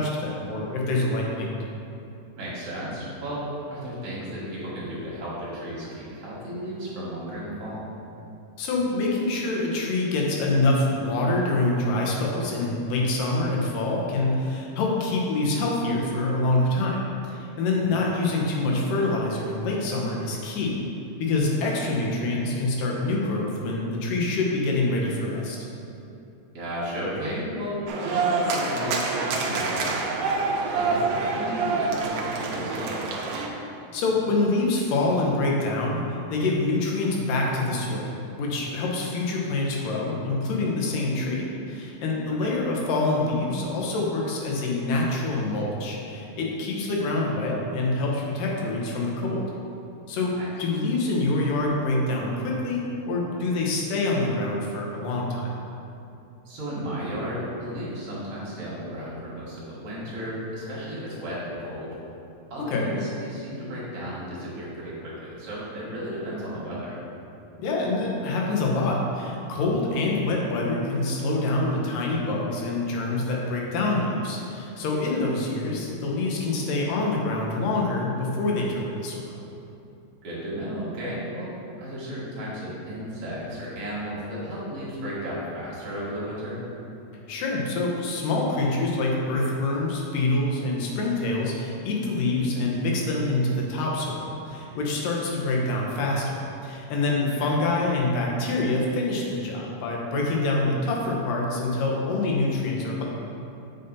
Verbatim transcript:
or if there's a light leak. Makes sense. Well, are there things that people can do to help their trees keep healthy leaves for longer in the fall? So, making sure a tree gets enough water during dry spells in late summer and fall can help keep leaves healthier for a longer time. And then, not using too much fertilizer in late summer is key because extra nutrients can start new growth when the tree should be getting ready for rest. Gotcha. Okay. Well, So, when leaves fall and break down, they give nutrients back to the soil, which helps future plants grow, including the same tree. And the layer of fallen leaves also works as a natural mulch. It keeps the ground wet and helps protect roots from the cold. So, do leaves in your yard break down quickly, or do they stay on the ground for a long time? so in my yard, the leaves sometimes stay on the ground for most of the winter, especially if it's wet or cold. Other Okay. days, they seem to break down and disappear pretty quickly, so it really depends on the weather. Yeah, and that happens a lot. Cold and wet weather can slow down the tiny bugs and germs that break down leaves. So, in those years, the leaves can stay on the ground longer before they turn to soil. Good to know. Okay. Well, are there certain types of insects or animals that help leaves break down faster over the winter? Sure, so small creatures like earthworms, beetles, and springtails eat the leaves and mix them into the topsoil, which starts to break down faster. And then fungi and bacteria finish the job by breaking down the tougher parts until only nutrients are left.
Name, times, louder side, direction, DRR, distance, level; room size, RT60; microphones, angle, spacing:
voice 1, 0.0-1.5 8.6-20.9 21.2-25.6 33.9-49.4 50.1-50.3 50.6-55.5 62.7-62.9 67.6-79.4 87.3-96.4 96.6-103.0, left 2 dB, 75° left, -2 dB, 2.6 m, -26 dB
voice 2, 2.4-3.4 3.7-7.8 17.8-18.0 26.5-30.3 30.7-33.1 42.4-42.5 50.4-50.5 56.4-61.9 62.5-67.0 80.2-81.5 81.8-86.6 97.4-97.5, equal, 50° right, -8 dB, 2.4 m, -34 dB
sound 1, 27.9-33.5, right 4 dB, 75° right, 2.1 m, -26 dB
7.3 x 5.5 x 4.1 m, 2.8 s
omnidirectional pair, 4.0 m